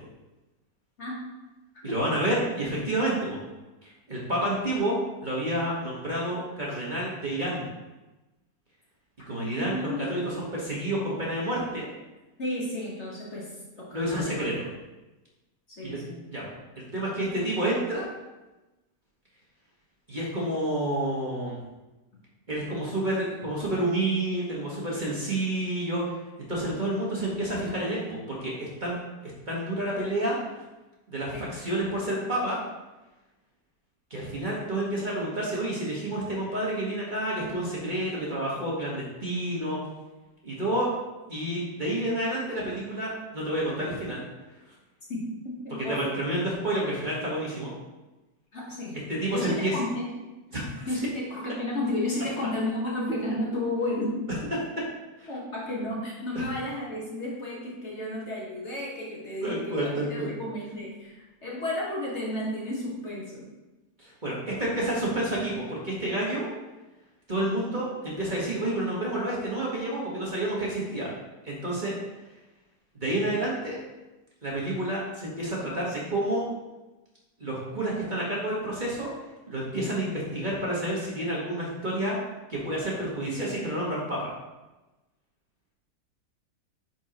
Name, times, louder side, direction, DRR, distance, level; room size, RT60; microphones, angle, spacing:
voice 1, 1.0-1.3 1.9-2.0 9.4-10.5 12.4-13.5 13.8-14.5 15.7-16.2 31.3-31.6 45.1-46.1 48.5-50.1 50.8-54.3 55.3-63.5, left 1 dB, 45° left, -4 dB, 1.5 m, -33 dB
voice 2, 1.8-3.4 3.8-4.9 5.2-7.6 9.3-11.9 13.9-14.5 15.8-16.0 16.3-16.4 16.8-18.1 20.1-21.6 22.5-26.1 26.5-29.0 29.2-30.4 31.1-32.6 34.1-39.8 40.4-40.9 41.2-44.2 45.9-47.7 49.1-49.7 50.5-50.7 55.2-55.3 56.3-56.5 59.4-60.3 64.0-66.5 67.3-71.1 71.4-71.9 73.0-73.8 74.4-76.5 77.4-79.1 79.5-82.2 82.5-84.3, right 1 dB, 30° right, -6 dB, 1.5 m, -29 dB
10.0 x 4.5 x 3.0 m, 1.1 s
omnidirectional pair, 1.8 m